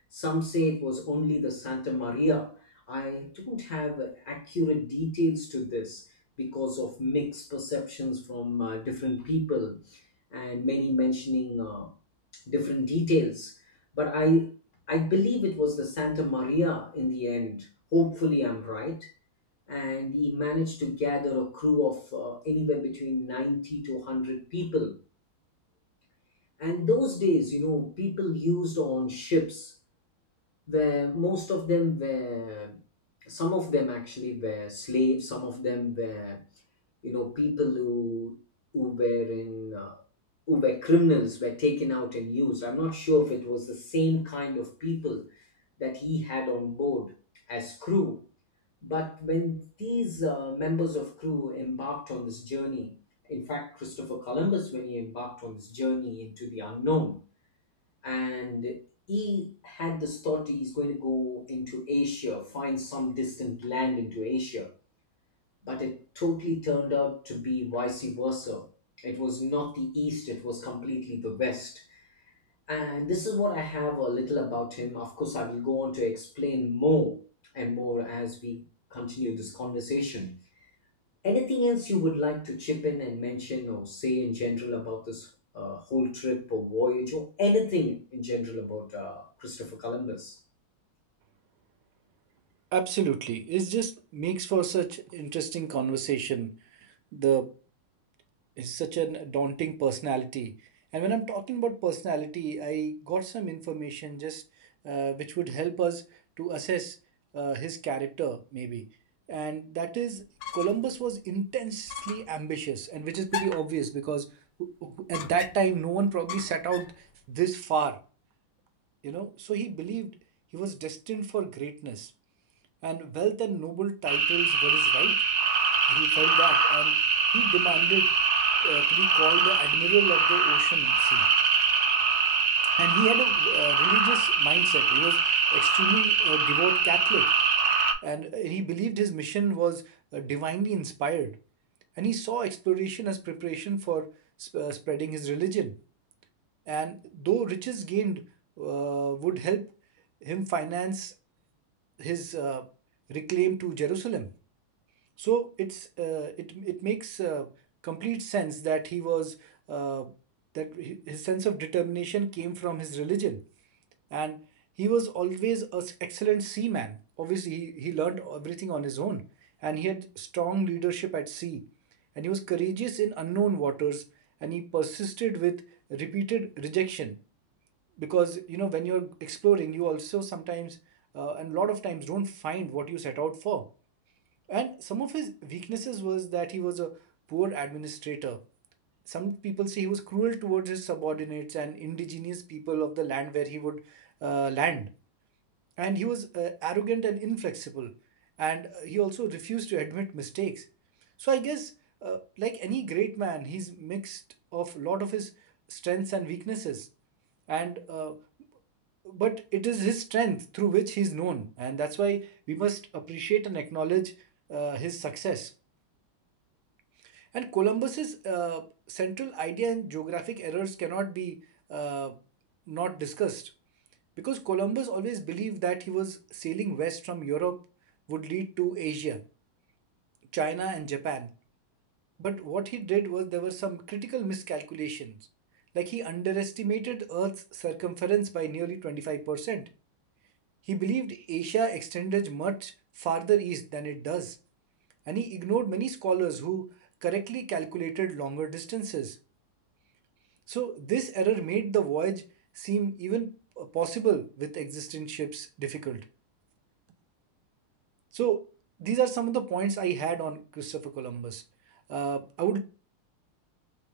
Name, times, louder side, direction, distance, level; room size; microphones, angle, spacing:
voice 1, 0.1-2.6 2.9-6.1 6.4-10.0 10.3-11.9 12.3-13.6 13.9-14.5 14.9-19.1 19.7-24.9 26.6-29.7 30.7-32.8 33.2-36.4 37.0-38.4 38.7-39.9 40.5-45.3 45.8-47.1 47.5-48.2 48.8-52.9 53.3-57.2 58.0-58.8 59.1-64.7 65.6-68.7 69.0-71.8 72.7-77.2 77.5-78.6 78.9-80.4 81.2-90.4, left 2 dB, 55° left, 1.2 m, -29 dB
voice 2, 92.7-96.5 97.1-97.5 98.6-100.5 100.9-104.4 104.8-106.0 106.4-107.0 107.3-108.8 109.3-110.2 110.5-114.3 114.6-116.9 117.3-118.0 119.0-120.1 120.5-122.1 122.8-125.2 125.9-127.0 127.3-128.1 128.6-131.2 132.8-135.2 135.5-137.3 138.0-141.3 142.0-144.1 144.4-145.7 146.7-148.2 148.6-149.7 150.2-151.1 152.0-152.6 153.1-154.3 155.2-157.5 157.8-160.1 160.5-163.4 164.1-164.4 164.8-169.2 169.6-171.6 172.2-174.0 174.4-175.6 175.9-177.2 178.0-180.8 181.1-183.6 184.5-186.9 187.3-188.4 189.1-194.9 195.8-197.9 198.4-200.6 201.2-201.7 202.0-204.2 204.5-205.3 205.7-206.9 207.5-208.1 209.0-214.1 214.5-215.5 217.1-221.4 221.7-222.2 222.7-223.4 224.2-227.6 228.1-229.2 230.3-231.3 232.2-235.2 235.7-239.6 240.7-242.7 243.0-244.4 245.1-246.7 247.0-249.2 250.5-252.2 252.6-253.3 253.6-256.0 258.1-258.4 258.8-261.4 261.9-262.6, right 8 dB, 90° right, 1.5 m, -30 dB
sound 1, 110.2-110.9 111.3-111.4 111.9-112.3 113.3-113.8 115.1-115.8 116.3-117.0, left 11 dB, 90° left, 1.4 m, -37 dB
sound 2, 124.1-137.9, right 5 dB, 60° right, 1.2 m, -23 dB
3.6 x 3.0 x 3.3 m
omnidirectional pair, 2.3 m